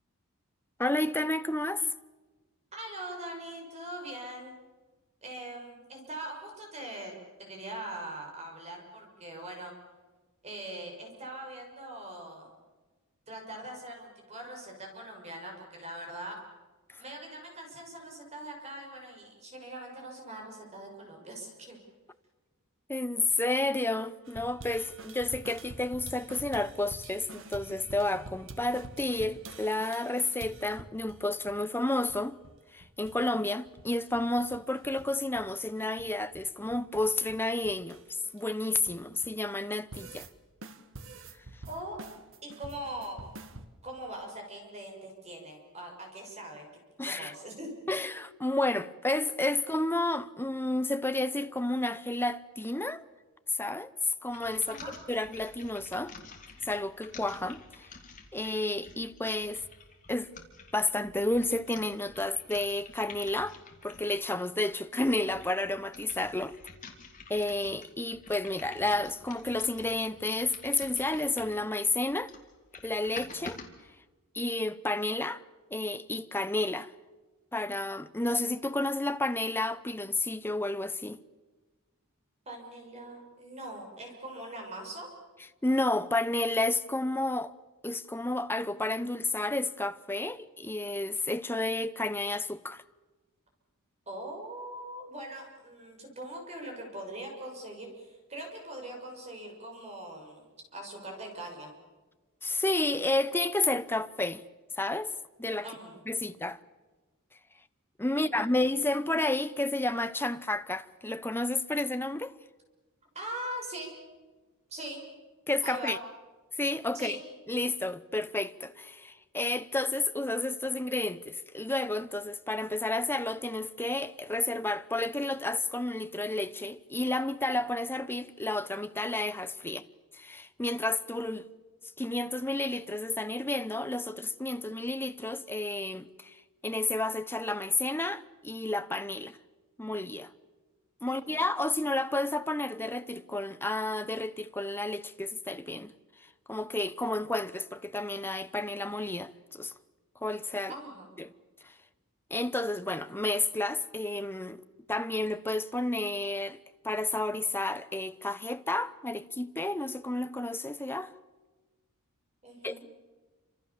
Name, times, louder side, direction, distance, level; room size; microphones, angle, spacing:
voice 1, 0.8-1.9 22.9-32.4 32.7-38.0 38.3-40.3 47.0-47.3 47.9-53.0 53.5-54.8 55.1-56.1 56.6-57.9 58.3-59.6 60.1-60.3 60.7-63.6 63.8-66.6 67.3-72.3 72.8-73.6 74.3-75.4 75.7-76.9 77.5-81.2 85.6-87.6 87.8-92.8 102.4-104.4 104.8-105.1 105.4-105.7 106.1-106.6 108.0-112.3 115.5-116.0 116.6-117.2 117.5-129.9 130.1-131.5 132.0-139.4 139.8-140.3 141.0-145.9 146.5-149.7 150.2-150.7 151.2-151.3 151.6-151.7 152.3-154.6 154.9-156.6 156.8-161.1 162.6-162.8, left 2 dB, 10° left, 0.7 m, -31 dB
voice 2, 2.7-4.5 5.2-7.2 7.5-9.7 10.4-12.5 13.3-16.4 17.0-21.8 41.7-42.0 42.4-43.2 43.8-46.7 47.0-47.7 54.7-55.0 82.5-85.1 94.1-100.5 100.7-101.7 105.6-106.0 108.1-108.6 113.1-113.9 114.7-115.0 115.6-116.0 116.9-117.2 141.1-141.4 150.7-151.1 162.4-162.8, right 1 dB, 30° right, 6.3 m, -41 dB
sound 1, 24.2-31.2 31.5-31.6 31.9-32.5 32.8-33.2 33.4-35.1 35.4-39.3 39.7-40.3 40.6-43.7, right 2 dB, 60° right, 1.6 m, -47 dB
sound 2, 54.3-64.2 64.7-71.7 72.1-73.7, left 4 dB, 35° left, 3.0 m, -50 dB
28.5 x 26.5 x 7.1 m
head